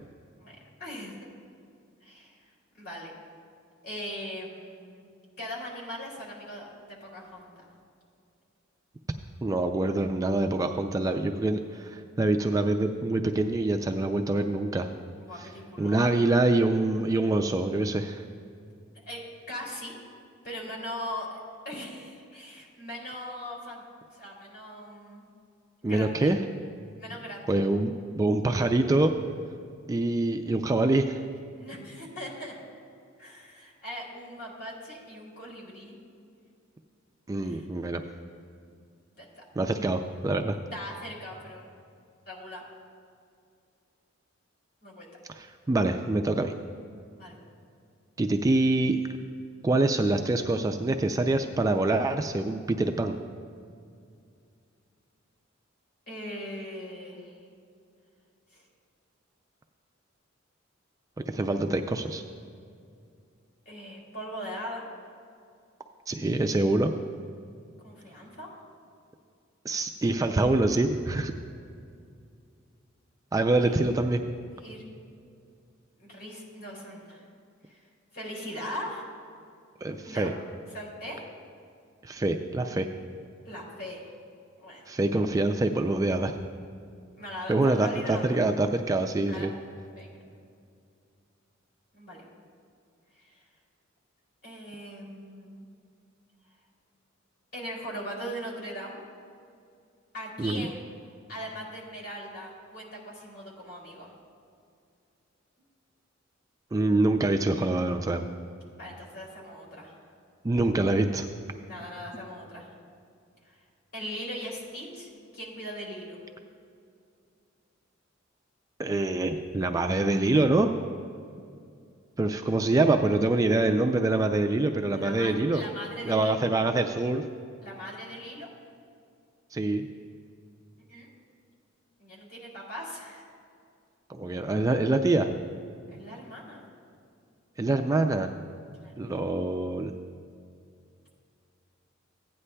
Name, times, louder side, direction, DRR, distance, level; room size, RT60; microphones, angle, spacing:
voice 1, 0.4-1.3 2.0-2.4 2.8-3.1 3.8-5.1 5.4-7.7 15.2-16.3 19.0-19.9 20.4-21.4 21.6-23.8 24.1-25.3 25.8-26.3 27.0-27.5 31.6-32.5 33.2-36.0 37.4-37.7 39.1-39.4 40.7-41.7 42.3-42.6 44.8-45.1 47.1-47.4 56.1-57.4 58.5-58.6 63.7-64.9 67.8-68.5 73.6-73.9 74.6-74.8 76.0-77.3 77.7-77.8 78.1-79.1 80.0-80.3 80.7-81.2 83.4-84.1 84.6-84.9 87.2-88.4 89.3-89.5 89.9-90.1 91.9-92.3 93.2-93.4 94.4-95.7 97.5-99.0 100.1-100.8 101.3-104.1 108.8-110.0 111.6-112.7 113.4-113.6 113.9-116.2 124.9-126.5 127.6-128.5 130.9-131.1 132.0-133.2 135.9-136.7 138.8-139.3, equal, 50° left, -3 dB, 2.4 m, -40 dB
voice 2, 9.4-14.9 15.4-15.5 15.8-18.2 25.8-26.4 27.5-29.1 29.9-31.2 37.3-38.0 39.6-40.6 45.3-46.5 48.2-49.0 49.6-53.2 61.3-62.2 66.1-66.9 69.6-71.3 73.3-74.2 79.8-80.3 82.0-82.9 84.9-86.3 87.5-89.5 100.4-100.7 106.7-108.3 110.4-111.3 118.8-120.7 122.2-125.6 126.0-127.2 129.5-129.9 134.1-135.3 137.6-138.3 139.0-139.9, right 2 dB, 15° right, 5 dB, 0.3 m, -25 dB
15.5 x 9.7 x 2.2 m, 2.3 s
head